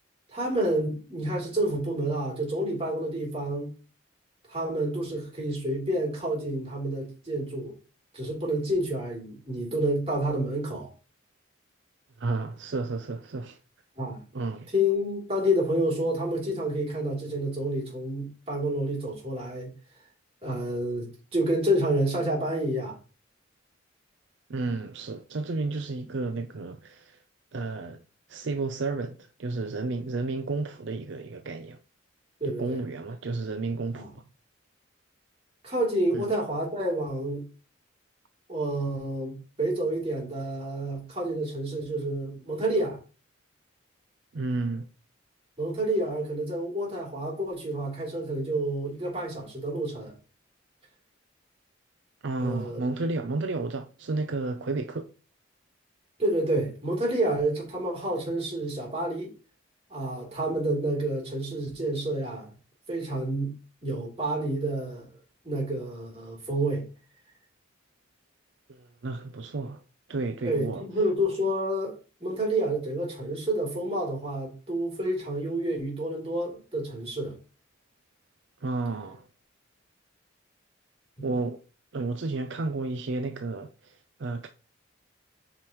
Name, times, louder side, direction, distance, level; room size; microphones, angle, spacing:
voice 1, 0.3-3.7 4.5-7.7 8.1-10.9 14.0-14.2 14.7-19.7 20.4-21.1 21.3-23.0 32.4-32.8 33.9-34.1 35.6-37.4 38.5-43.0 45.6-50.1 52.4-52.8 56.2-59.3 59.9-62.5 62.9-63.5 63.8-65.1 65.4-66.9 70.4-71.9 72.2-77.4 81.2-81.3, right 1 dB, 30° right, 3.2 m, -29 dB
voice 2, 12.2-13.6 14.3-14.7 24.5-27.2 27.5-28.0 28.3-31.8 32.4-34.2 36.1-36.3 44.3-44.9 52.2-55.1 68.7-69.8 70.1-70.8 78.6-79.3 81.2-81.6 81.9-84.5, right 3 dB, 65° right, 0.5 m, -32 dB
8.7 x 5.0 x 3.0 m
head